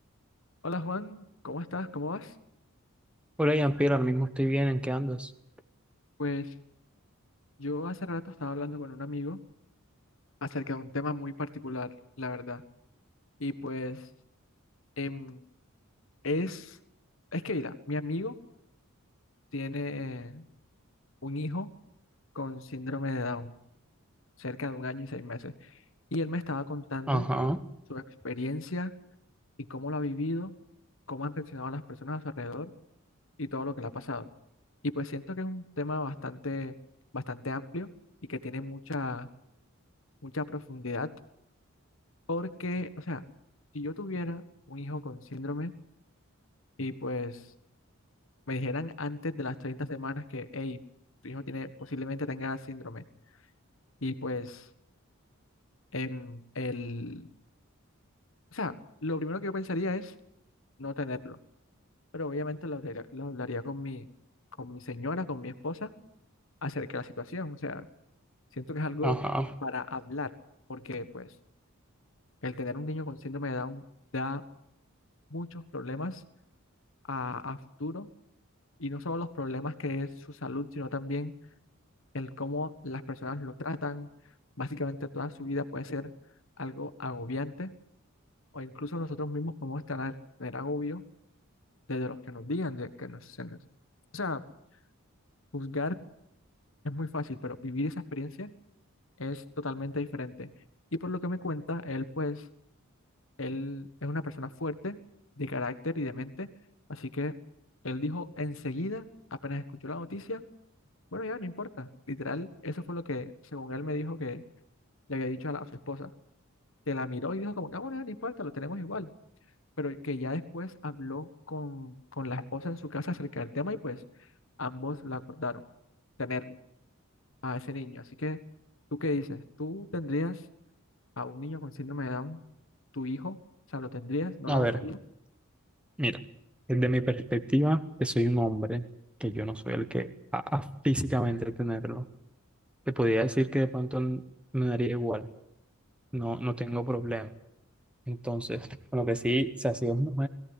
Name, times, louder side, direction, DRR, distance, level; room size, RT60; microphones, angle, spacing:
voice 1, 0.6-2.3 6.2-6.5 7.6-9.4 10.4-11.9 12.2-12.6 13.4-14.1 15.0-15.4 16.2-16.8 17.3-18.4 19.5-20.4 21.2-21.7 22.3-23.5 24.4-25.8 26.1-27.3 27.9-28.9 29.6-30.5 31.1-32.7 33.4-34.3 34.8-36.7 37.1-37.9 38.3-39.3 40.2-41.1 42.3-43.2 43.7-45.7 46.8-47.5 48.5-50.8 51.2-53.0 54.0-54.7 55.9-57.3 58.5-58.8 59.0-60.1 60.8-61.4 62.1-64.1 64.6-65.9 66.6-67.9 68.5-69.2 69.6-70.3 70.7-71.3 72.4-73.8 74.1-74.4 75.3-76.2 77.1-78.1 78.8-81.3 82.1-84.1 84.6-86.1 86.6-87.7 88.5-91.0 91.9-93.6 94.1-94.4 95.5-96.0 96.8-98.5 99.2-100.5 100.9-102.5 103.4-105.0 105.4-106.5 106.9-107.3 107.8-110.4 111.1-114.4 115.1-116.1 116.9-119.1 119.8-124.3 124.6-125.6 126.2-126.6 127.4-128.4 128.9-130.5 131.2-132.4 132.9-133.4 133.7-135.0, left 2 dB, 60° left, 12 dB, 1.5 m, -35 dB
voice 2, 3.4-5.3 27.1-27.6 69.0-69.5 134.5-134.8 136.0-136.2 136.7-138.8 139.2-142.1 142.9-144.2 144.5-145.3 146.1-147.3 148.1-150.3, equal, 5° right, 11 dB, 1.1 m, -28 dB
21.5 x 16.0 x 9.9 m, 0.79 s
head